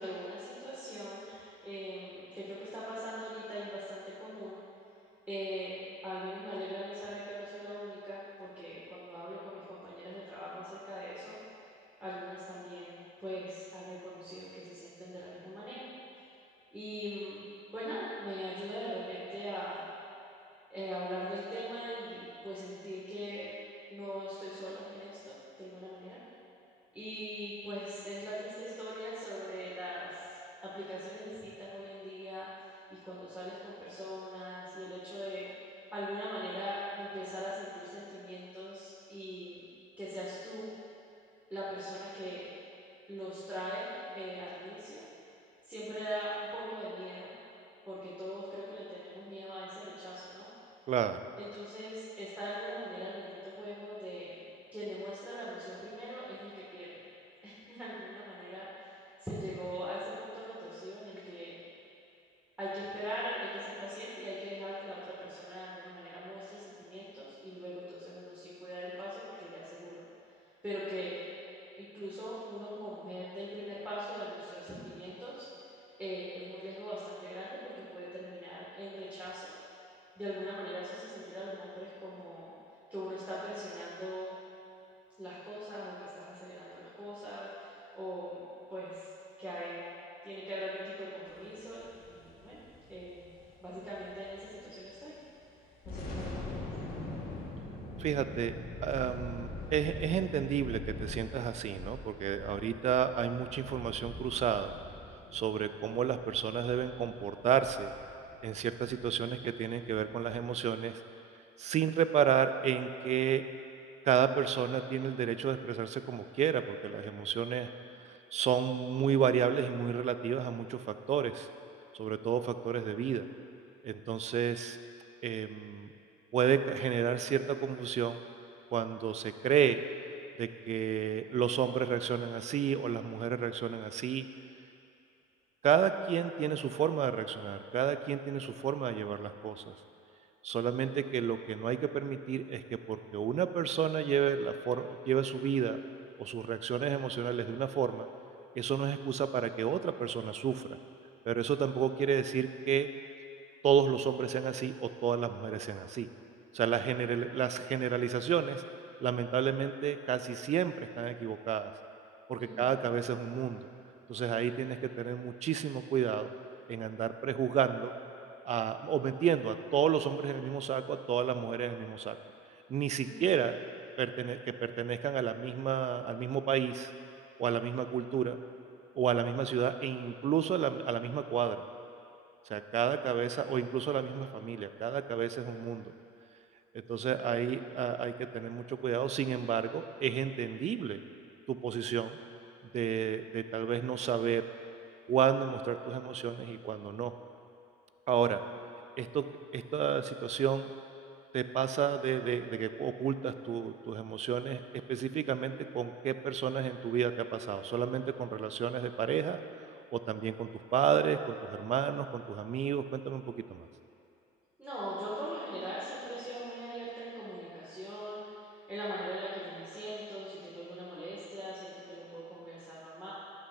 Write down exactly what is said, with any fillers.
alguna situación em, que creo que está pasando ahorita y es bastante común, eh, al menos me alegra a mí saber que no soy la única, porque cuando hablo con mis compañeras de trabajo acerca de eso, algunas también pues han reconocido que se sienten de la misma manera. Y mm, pues nada, me ayuda de repente a eh, hablar del tema y pues sentir que no estoy sola en esto de alguna manera. Y pues es la triste historia sobre las aplicaciones de citas hoy en día y cuando sales con personas y el hecho de alguna manera empezar a sentir sentimientos y mm, que seas tú la persona que los trae eh, al inicio, siempre da un poco de miedo porque todos creo que le tenemos miedo a ese rechazo, ¿no? Claro, Entonces está de alguna manera el bendito juego de quien demuestra la emoción primero es el que pierde. De alguna manera se llegó a ese punto retorcido en el que hay que esperar, hay que ser paciente y hay que dejar que la otra persona de alguna manera muestre sentimientos y luego entonces uno sí puede dar el paso porque ya es seguro. Pero que incluso uno como mujer del primer paso de mostrar sentimientos eh, es un riesgo bastante grande porque puede terminar en rechazo. De alguna manera eso hace sentir a los hombres como que uno está presionando las cosas o que estás acelerando las cosas o pues que hay, tiene que haber algún tipo de compromiso y bueno, eh, básicamente en esa situación estoy. No sé qué me recomiendas. fíjate, am, es, es entendible que te sientas así, ¿no? Porque ahorita hay mucha información cruzada sobre cómo las personas deben comportarse en ciertas situaciones que tienen que ver con las emociones, sin reparar en que cada persona tiene el derecho de expresarse como quiera, porque las emociones son muy variables y muy relativas a muchos factores, sobre todo factores de vida. Entonces, em, puede ca- generar cierta confusión cuando se cree de que los hombres reaccionan así o las mujeres reaccionan así. Cada quien tiene su forma de reaccionar, cada quien tiene su forma de llevar las cosas. Solamente que lo que no hay que permitir es que porque una persona lleve, la for- lleve su vida o sus reacciones emocionales de una forma, eso no es excusa para que otra persona sufra. Pero eso tampoco quiere decir que todos los hombres sean así o todas las mujeres sean así. O sea, las, general- las generalizaciones lamentablemente casi siempre están equivocadas, porque cada Ujú. cabeza es un mundo. Entonces ahí tienes que tener muchísimo cuidado en andar prejuzgando a- o metiendo a todos los hombres en el mismo saco, a todas las mujeres en el mismo saco. Ni siquiera pertene- que pertenezcan a la misma, al mismo país o a la misma cultura o a la misma ciudad e incluso a la a la misma cuadra. O sea, cada cabeza, o incluso la misma familia, cada cabeza es un mundo. Entonces ahí ah, hay que tener mucho cuidado. Sin embargo, es entendible tu posición de, de tal vez no saber cuándo mostrar tus emociones y cuándo no. Ahora, esto, esta situación te pasa de, de- de que ocultas tu- tus emociones específicamente con qué personas en tu vida te ha pasado, solamente con relaciones de pareja o también con tus padres, con tus hermanos, con tus amigos. Cuéntame un poquito más. No, yo por lo general siempre he sido muy abierta en comunicación, en la manera en la que yo me siento, si tengo alguna molestia, siento que lo puedo conversar normal.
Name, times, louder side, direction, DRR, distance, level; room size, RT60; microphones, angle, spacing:
voice 1, 0.0-4.6 5.3-11.4 12.0-15.9 16.7-17.4 17.7-19.8 20.7-23.5 23.9-26.2 26.9-30.4 30.7-32.8 33.0-35.5 35.9-39.7 40.0-40.7 41.5-42.5 43.1-43.9 44.1-45.0 45.7-47.3 47.9-50.5 51.4-54.4 54.7-56.9 57.4-61.5 62.6-70.0 70.6-71.2 71.8-79.5 80.2-82.5 82.9-84.3 85.2-88.4 88.7-89.1 89.4-89.8 90.2-92.6 92.9-93.3 93.6-95.1 95.8-96.7 162.4-162.9 173.0-173.3 214.6-223.1, equal, 10° right, -10 dB, 2.0 m, -41 dB
voice 2, 50.9-51.2 98.0-98.5 98.8-104.7 105.3-107.9 108.4-111.0 111.6-113.4 114.0-117.7 118.0-121.5 121.9-123.3 123.8-124.8 125.2-125.9 126.3-128.2 128.7-129.8 130.4-134.3 135.6-139.7 140.4-142.6 142.9-145.8 146.2-148.1 148.5-150.7 151.3-152.9 153.6-156.1 156.5-158.6 159.0-161.7 162.3-163.7 164.1-166.3 166.7-167.9 168.4-172.2 172.7-173.5 174.0-176.9 177.4-178.4 179.0-181.6 182.5-185.9 186.9-191.0 191.5-192.2 192.7-194.4 195.1-197.1 198.1-198.4 199.0-199.3 199.5-200.7 201.3-204.6 204.9-213.2 213.5-213.7, right 8 dB, 40° right, 12 dB, 0.4 m, -31 dB
sound 1, 91.8-94.6 94.9-95.1 95.6-110.4, left 2 dB, 65° left, 1.6 m, -44 dB
11.0 x 8.6 x 2.6 m, 2.7 s
cardioid pair, 110°, 17 cm